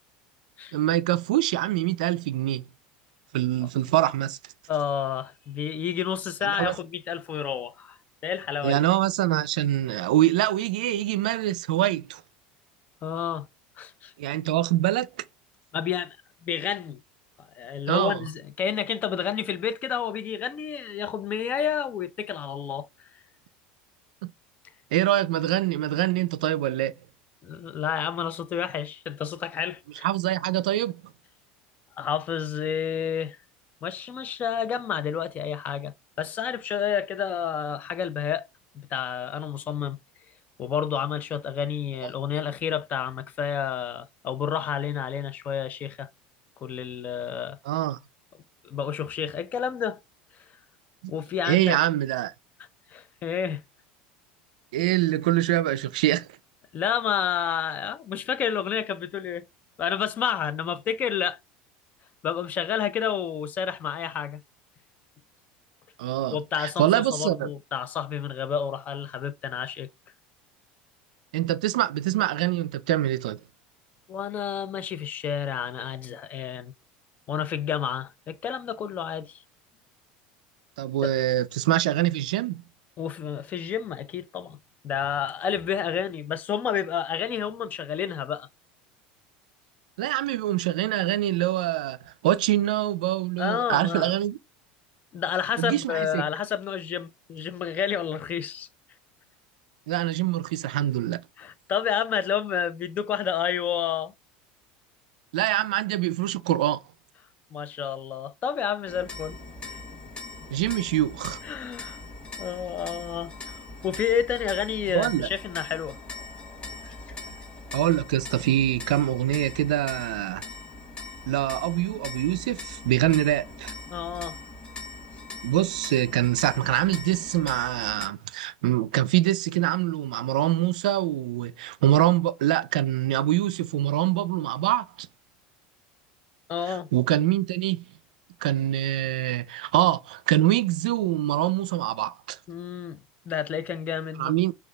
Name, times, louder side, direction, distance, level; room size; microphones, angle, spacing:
voice 1, 0.7-2.6 3.3-4.4 6.4-6.7 8.6-12.2 14.2-15.1 17.9-18.2 24.2-24.3 24.9-26.9 30.0-31.0 47.7-48.0 51.0-51.1 51.5-52.3 54.7-56.3 66.0-67.5 71.3-73.4 80.8-82.6 90.0-94.4 95.6-96.3 99.9-101.2 105.3-106.8 110.5-111.4 114.9-115.3 117.7-120.4 121.3-123.7 125.4-135.1 136.7-137.9 138.4-142.4 144.2-144.5, right 14 dB, 85° right, 0.3 m, -24 dB
voice 2, 4.7-8.8 13.0-13.5 13.8-14.1 15.7-16.2 16.4-17.0 17.6-22.9 27.4-30.1 32.0-33.4 33.8-38.5 38.7-40.0 40.6-46.1 46.6-47.6 48.6-50.0 51.1-51.8 52.9-53.6 56.7-59.5 59.8-61.4 62.2-64.4 66.3-69.9 74.1-76.7 77.3-79.4 81.0-81.1 83.0-84.6 84.8-88.5 93.4-94.1 95.1-98.7 101.4-104.1 107.5-109.4 109.7-109.8 111.4-112.0 112.4-116.0 123.9-124.4 136.5-136.9 142.5-143.0 143.3-144.3, left 8 dB, 40° left, 0.6 m, -30 dB
sound 1, 108.9-128.1, left 3 dB, 25° left, 1.0 m, -41 dB
6.2 x 2.3 x 2.2 m
supercardioid pair, 95°, 4 cm